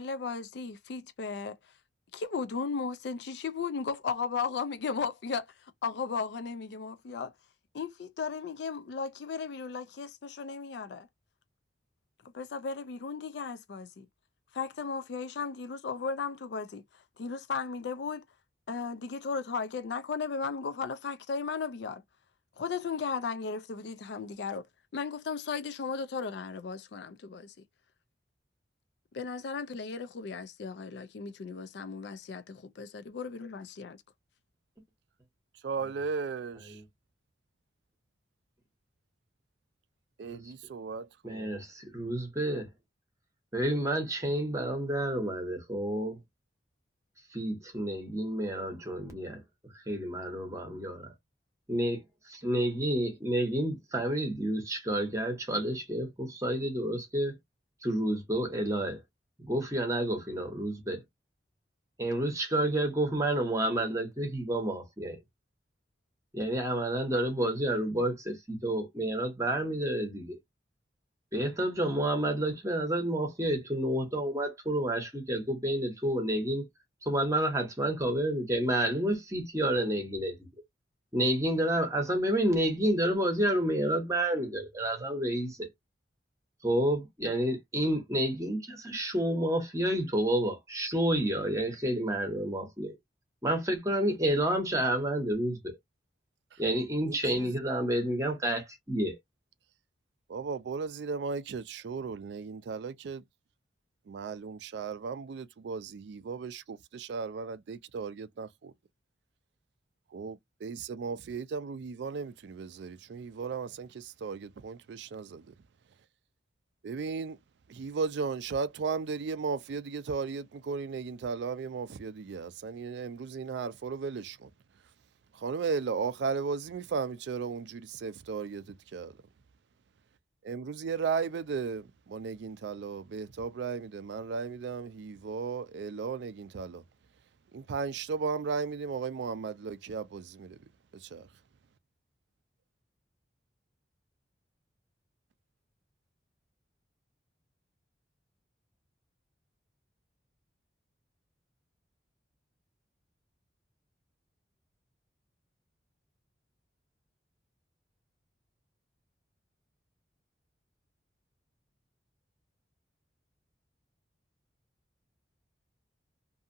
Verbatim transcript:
کل بازی فیت به کی بود اون محسن چیچی بود میگفت آقا با آقا میگه مافیا آقا با آقا نمیگه مافیا. این فیت داره میگه لاکی بره بیرون، لاکی اسمشو نمیاره. خب بذار بره بیرون دیگه از بازی. فکت مافیاییش هم دیروز آوردم تو بازی. دیروز فهمیده بود دیگه تو رو تارگت نکنه، به من میگفت حالا فکتای منو بیار. خودتون گردن گرفته بودید هم دیگه رو. من گفتم ساید شما دوتا رو قراره باز کنم تو بازی. به نظرم پلیر خوبی هستی آقای لاکی، میتونی واسمون وصیت خوب بذاری. برو بیرون وصیت کن. چالش ایدی صحبت کن. مرسی. روز به ببین من چین برام در اومده. خب فیت نگین مهران جنگی هست، خیلی معلومه با هم یارن. نگین نگین فهمید دیروز چیکار کرد؟ چالش گرفت گفت ساید درست که تو روزبه و الهه. گفت یا نگفت اینا؟ روزبه امروز چیکار کرد؟ گفت من و محمد لاکی و هیوا مافیاییم. یعنی عملا داره بازی رو باکس فیت و مهران برمی‌داره دیگه. بهتاب جان محمد لاکی به نظر مافیایی تو نه تا اومد تو رو مشکوک کرد، گفت بین تو و نگین تو باید من رو حتما کاور می‌کردی. معلومه فیت یار نگینه دیگه. نگین داره اصلا ببین نگین داره بازی رو مهران برمی‌داره، به نظرم رئیسه. خب یعنی این نگین که اصلا شو مافیایی تو بابا شویی ها، یعنی خیلی مردم مافیایی. من فکر کنم این اعلام هم شهرونده روز به، یعنی این چینی که دارم بهت میگم قطعیه. بابا برو زیر مایکت شورول. نگین طلا که معلوم شهروند بوده تو بازی، هیوا بهش گفته شهروند، از دک تارگت نخورده. خب بیس مافیاییت هم رو هیوا نمیتونی بذاری، چون هیوا هم اصلا کسی تارگت پوینت بهش نزده. ببین هیوا جان شاید تو هم داری یه مافیا دیگه تارگت میکنی، نگین طلا هم یه مافیا دیگه. اصلا امروز این حرفا رو ولش کن. خانم الا آخر بازی میفهمی چرا اونجوری سفت تارگتت کردم. امروز یه رأی بده با نگین طلا، بهتاب رأی میده، من رأی میدم، هیوا الا نگین طلا، این پنج تا با هم رأی میدیم آقای محمد لاکی از بازی میره بیرون. بچرخ.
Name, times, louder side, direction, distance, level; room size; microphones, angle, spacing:
voice 1, 0.0-1.6 2.1-7.3 7.7-11.1 12.2-14.1 14.5-18.2 18.7-22.0 22.6-24.7 24.9-27.5 29.1-34.0, left 5 dB, 65° left, 0.4 m, -35 dB
voice 2, 35.6-36.7 40.2-41.5 97.1-97.5 100.3-103.2 104.1-108.7 110.1-115.4 116.8-117.4 117.7-124.5 125.4-128.6 128.9-129.1 130.4-136.8 137.5-140.6, right 5 dB, 65° right, 0.3 m, -35 dB
voice 3, 41.2-42.7 43.5-46.2 47.3-49.4 49.9-51.1 51.7-52.0 52.3-57.4 57.8-59.0 59.5-61.0 62.0-65.2 66.3-70.3 71.3-76.7 77.0-80.4 81.1-85.7 86.6-92.9 93.4-95.7 96.6-99.2, right 1 dB, 15° right, 1.1 m, -29 dB
2.7 x 2.4 x 2.6 m
head